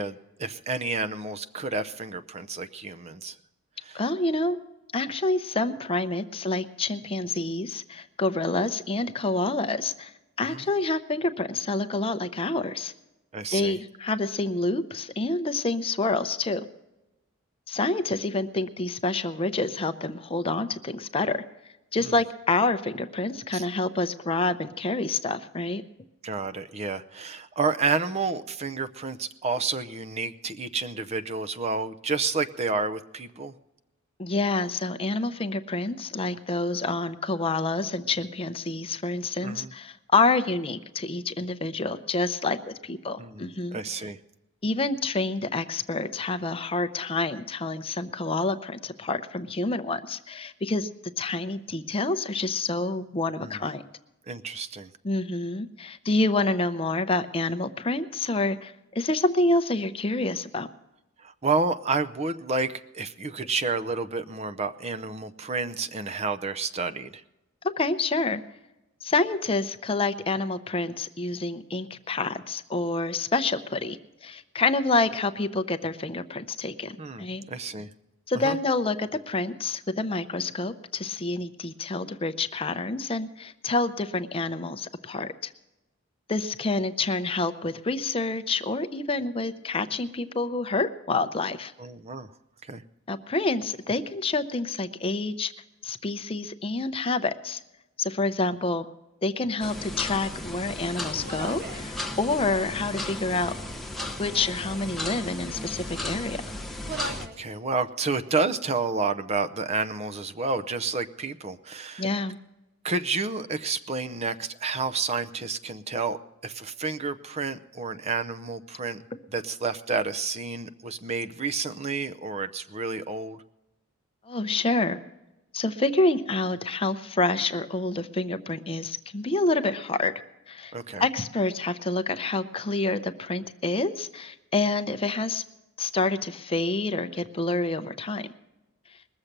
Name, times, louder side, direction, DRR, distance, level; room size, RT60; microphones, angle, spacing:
voice 1, 0.0-3.4 3.8-4.0 10.4-10.6 13.3-13.8 22.0-22.1 23.5-23.6 26.2-33.5 39.4-39.7 43.2-44.2 53.4-53.6 54.3-54.9 61.2-67.2 77.0-77.9 78.3-78.6 91.8-92.3 92.6-92.8 106.9-112.1 112.8-119.0 119.3-123.4 130.7-131.0, right 4 dB, 30° right, 11 dB, 0.6 m, -30 dB
voice 2, 3.9-4.6 4.9-10.1 10.4-12.9 13.5-16.7 17.7-21.4 21.9-25.8 34.2-43.8 44.6-50.9 51.2-53.8 55.0-60.7 67.8-68.4 69.0-77.4 78.3-85.5 86.3-91.7 93.1-95.5 95.8-97.6 98.0-98.9 99.2-103.5 104.2-106.4 112.0-112.4 124.2-125.0 125.5-130.1 130.5-130.7 131.0-135.4 135.8-138.3, left 3 dB, 30° left, 10 dB, 0.6 m, -27 dB
sound 1, 99.6-107.3, left 1 dB, ahead, 0.9 m, -35 dB
Human voice, 101.1-101.9 102.8-103.7 104.2-104.8 105.5-106.4 106.8-107.4 107.8-108.5, right 2 dB, 50° right, 1.2 m, -41 dB
21.0 x 7.3 x 6.6 m, 0.97 s
head